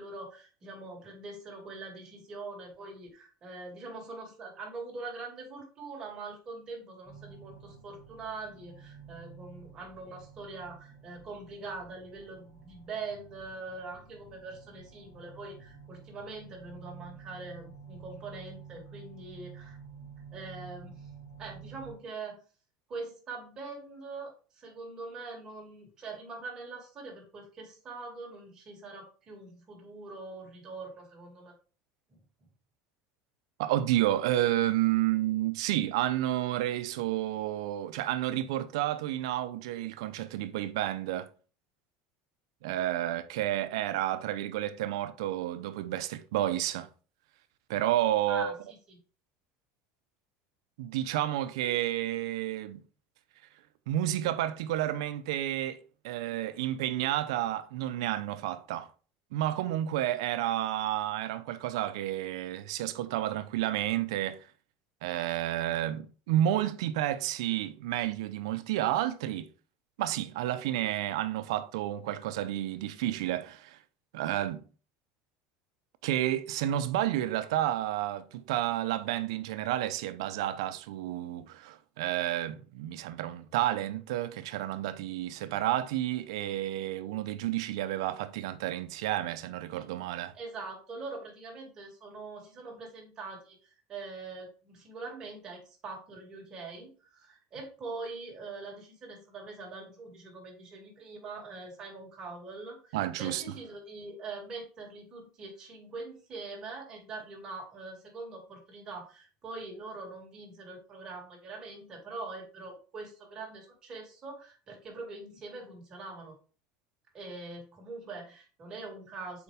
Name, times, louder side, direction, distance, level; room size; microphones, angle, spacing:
voice 1, 0.0-19.8 20.3-21.1 21.4-22.4 22.9-31.6 32.1-32.2 48.3-49.0 89.7-89.9 90.3-116.4 117.1-119.4, right 3 dB, 25° right, 2.3 m, -43 dB
sound 1, 7.0-21.9, right 6 dB, ahead, 2.2 m, -50 dB
voice 2, 33.6-41.3 42.6-46.9 47.7-48.5 50.8-52.9 53.9-55.8 56.0-58.9 59.3-64.5 65.0-69.5 70.0-73.8 74.1-74.7 76.0-90.3 102.9-103.4, right 13 dB, 90° right, 0.7 m, -30 dB
6.9 x 4.6 x 3.4 m
cardioid pair, 155°, 3 cm